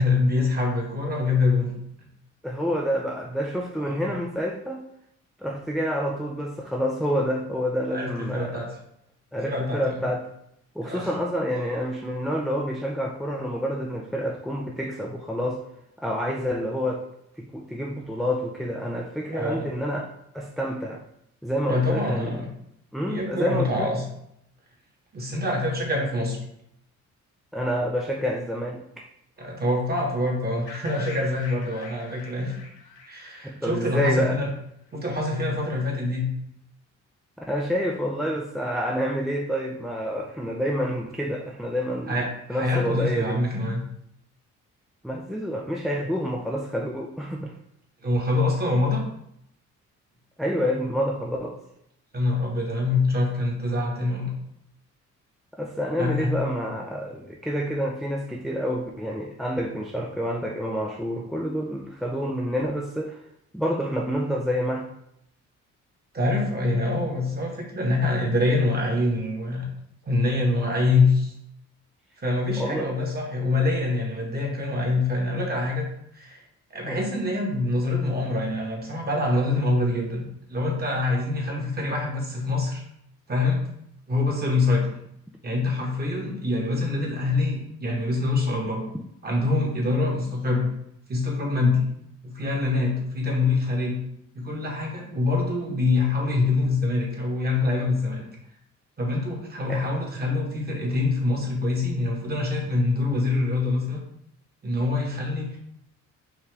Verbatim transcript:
بيسحب الكورة وجاب جول. هو ده بقى، ده شفته من هنا من ساعتها، رحت جاي على طول. بس خلاص، هو ده هو ده عرفت لازم الفرقة أ- بتاعتي. عرفت الفرقة الفرقة بتاعتي. بتاعتي. وخصوصا اصلا يعني انا مش من النوع اللي هو بيشجع الكورة لمجرد ان الفرقة تكون بتكسب وخلاص، او عايزة اللي هو تكو- تجيب بطولات وكده. انا الفكرة عندي اه، ان انا استمتع، زي ما هي قلت لك طبعا ال... هي مم؟ زي الكورة ما قلت متعة لك. أصلا. بس أنت على كده بتشجع مين في مصر؟ انا بشجع الزمالك. توقعت برضه اه بشجع الزمالك برضه بأمانة على فكرة يعني. طب شفت اللي ازاي حصل فينا، بقى؟ شفت اللي حصل فينا الفترة اللي فاتت دي. انا شايف والله، بس هنعمل ايه طيب؟ ما احنا دايما كده، احنا دايما هي- في نفس هياخدوا زيزو الوضعية يا عم دي. كمان. ما زيزو مش هياخدوه، هم خلاص خدوه. هو خدوه أصلا ومضى؟ ايوه يا ابني، مضى خلاص. يا نهار أبيض، أنا ما كنتش عارف، كان أنت زعلتني والله. بس هنعمل ايه آه. بقى؟ مع كده كده في ناس كتير قوي يعني، عندك بن شرقي وعندك امام عاشور، كل دول خدوهم مننا، بس برضه احنا بنفضل زي ما احنا. تعرف يعني اه بس هو الفكرة إن إحنا إداريا واعيين وفنيا واعيين، فمفيش حاجة والله. والله صح، وماليا يعني ماديا كمان واعيين. فأنا أقول لك على حاجة، بحس ان هي نظريه مؤامره. يعني انا بصراحه بعد عن نظريه المؤامره دي جدا. لو انت عايزين يخلوا في فريق واحد بس في مصر، فاهم، وهو بس المسيطر. يعني انت حرفيا يعني مثلا النادي الاهلي، يعني بسم الله ما شاء الله، عندهم اداره مستقره، في استقرار مادي، وفي اعلانات، وفي تمويل خارجي، في كل حاجه، وبرضه بيحاولوا يهدموا في الزمالك او ياخدوا لعيبه من الزمالك. طب ما انتوا حاولوا حاولوا تخلوا في فرقتين في مصر كويسين. يعني المفروض انا شايف من دور وزير الرياضه مثلا ان هو يخلي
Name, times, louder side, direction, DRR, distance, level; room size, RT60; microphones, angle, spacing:
voice 1, 0.0-1.7 3.8-4.0 7.9-8.7 9.5-10.0 10.8-11.1 19.3-19.7 21.7-22.5 23.1-24.0 25.1-26.4 29.4-32.6 33.1-34.5 34.9-36.3 42.1-43.8 48.0-49.0 52.1-54.3 56.0-56.4 66.1-69.7 70.0-71.3 72.2-75.9 76.1-76.4 76.7-80.2 80.5-82.8 83.3-83.6 84.1-85.0 85.4-88.8 89.2-90.7 91.1-91.8 92.2-94.0 94.3-98.2 99.0-104.0 104.6-105.6, left 2 dB, 30° right, -1 dB, 1.4 m, -25 dB
voice 2, 2.4-4.8 5.4-8.7 9.3-10.2 10.8-15.6 16.0-17.0 17.4-21.0 21.4-22.3 22.9-23.9 27.5-29.1 33.4-34.4 37.5-42.2 42.5-43.4 45.0-47.5 50.4-51.6 55.6-63.2 63.5-64.9 72.6-72.9 76.9-77.1 99.7-99.8, equal, ahead, 0 dB, 0.3 m, -28 dB
sound 1, 30.7-34.5, left 4 dB, 80° left, 0.9 m, -43 dB
5.6 x 2.5 x 3.3 m, 0.77 s
cardioid pair, 90°, 30 cm